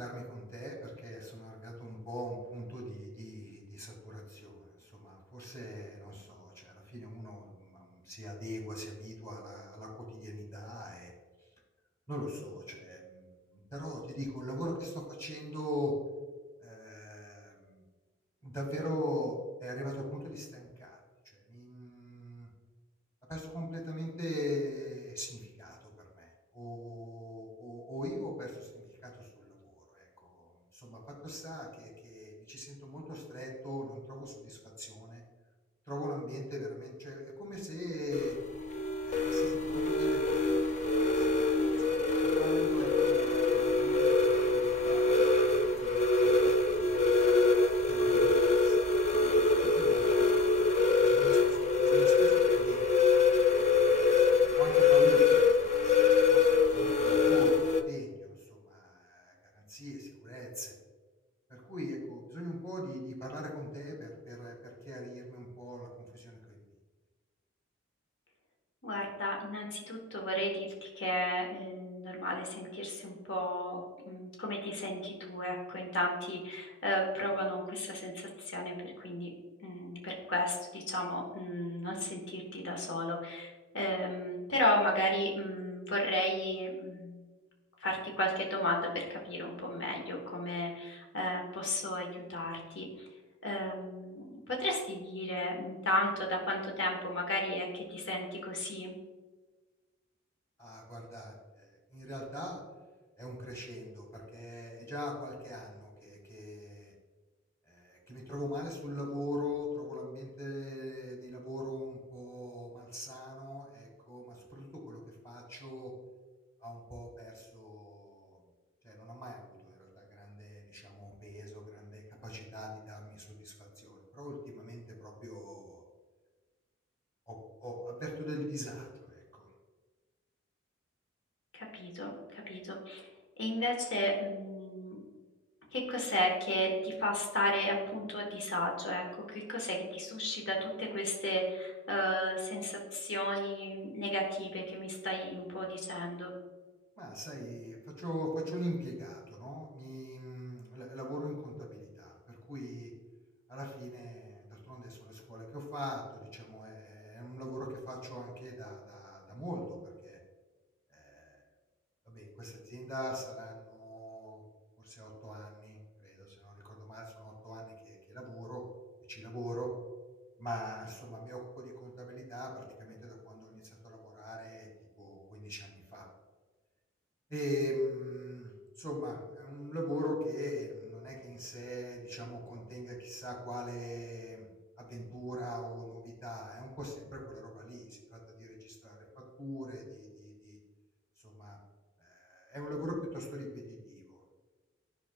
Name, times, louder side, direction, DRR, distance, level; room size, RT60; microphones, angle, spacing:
voice 1, 0.0-11.1 12.1-15.9 16.6-17.8 18.4-21.0 21.5-22.5 23.3-35.2 35.9-38.4 39.0-44.2 44.4-47.2 47.9-49.5 49.7-50.4 51.0-53.1 53.5-53.9 54.5-56.4 56.7-60.7 61.5-66.6 100.6-102.6 103.2-106.9 107.6-115.9 116.6-118.4 118.8-125.8 127.3-129.4 147.0-152.9 153.5-160.2 160.9-161.4 162.0-164.4 164.8-168.6 169.1-169.7 170.4-174.7 175.0-176.0 177.3-184.5 184.8-189.0 189.4-190.6 191.2-191.6 192.0-194.3, equal, 15° left, -1 dB, 1.5 m, -42 dB
sound 1, 38.1-57.8, left 4 dB, 35° left, 0.3 m, -25 dB
voice 2, 68.8-79.3 79.6-87.3 87.8-93.1 93.4-98.9 131.5-133.1 133.4-135.0 135.7-146.3, left 1 dB, 65° left, 1 dB, 1.1 m, -34 dB
10.0 x 5.9 x 2.2 m, 1.3 s
head